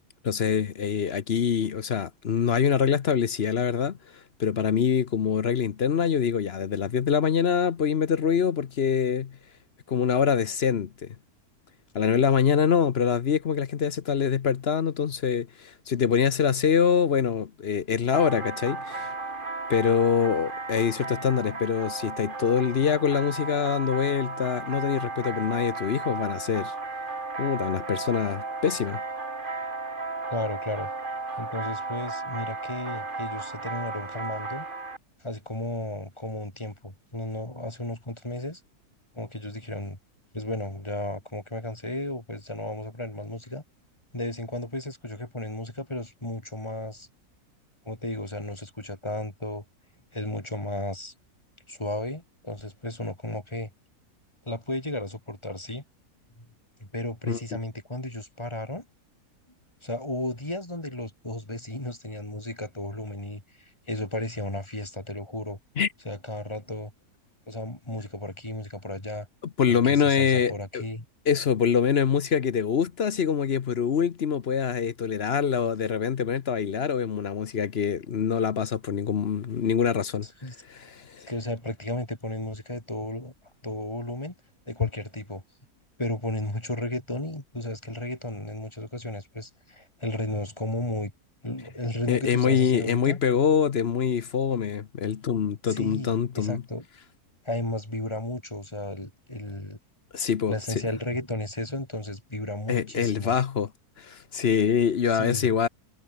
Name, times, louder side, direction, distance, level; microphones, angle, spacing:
voice 1, 0.2-4.0 4.4-9.3 9.9-11.1 11.9-19.1 19.7-26.7 27.4-29.0 57.3-57.4 65.8-65.9 69.6-70.8 71.3-80.3 80.7-81.3 92.1-96.6 100.1-100.6 102.7-103.7 104.0-105.7, left 7 dB, 50° left, 1.0 m, -25 dB
sound 1, 18.1-35.0, right 3 dB, 35° right, 2.4 m, -35 dB
voice 2, 30.3-30.9 31.4-34.7 35.2-38.6 39.1-40.0 40.3-43.6 44.1-47.1 47.8-49.6 50.1-51.1 51.7-53.7 54.5-55.8 56.4-56.5 56.8-58.9 59.8-65.6 66.0-66.9 67.5-69.3 69.7-71.1 80.4-80.6 81.3-83.3 83.6-84.3 84.7-85.4 86.0-91.1 91.4-93.2 95.7-96.9 97.4-99.8 100.5-103.3 105.1-105.5, left 1 dB, 15° left, 4.2 m, -34 dB
omnidirectional pair, 1.6 m